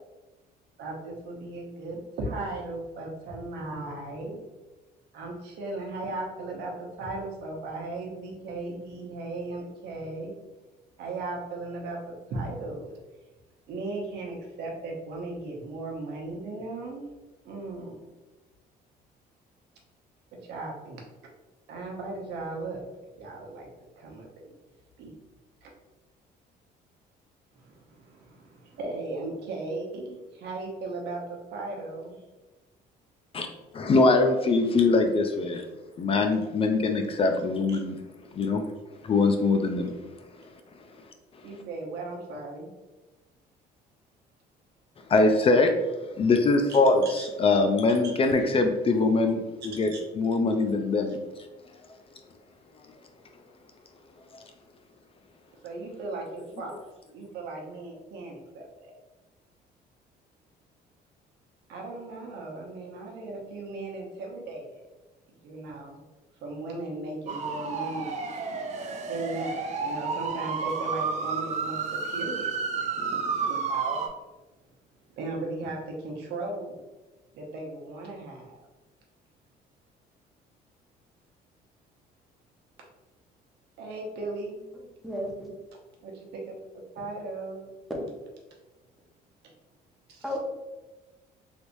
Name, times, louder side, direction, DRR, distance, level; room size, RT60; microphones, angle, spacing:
voice 1, 0.8-4.4 5.1-10.4 11.0-13.0 13.7-17.1 17.4-18.0 20.3-21.0 21.7-22.8 23.2-23.7 24.0-24.5 25.0-25.1 25.6-25.7 27.5-32.2 37.7-37.8 41.4-42.7 47.0-47.3 48.0-48.4 49.9-50.0 55.6-56.8 57.1-59.0 61.7-64.8 65.3-66.0 66.4-68.1 69.0-73.0 73.4-74.1 75.1-76.8 77.3-78.7 83.8-84.6 86.0-86.7 86.9-87.8 90.1-90.2, right 2 dB, 80° right, 0 dB, 0.9 m, -37 dB
voice 2, 33.7-35.6 36.0-37.9 38.3-38.6 39.0-39.9 45.1-45.7 46.2-49.9 50.2-51.2 54.3-54.4, left 3 dB, 35° left, 5 dB, 0.4 m, -22 dB
sound 1, 67.3-74.1, right 5 dB, 45° right, 0.5 m, -31 dB
voice 3, 84.7-85.5 90.2-90.4, equal, ahead, -2 dB, 0.9 m, -34 dB
3.3 x 2.9 x 2.6 m, 1.1 s
cardioid pair, 110°, 17 cm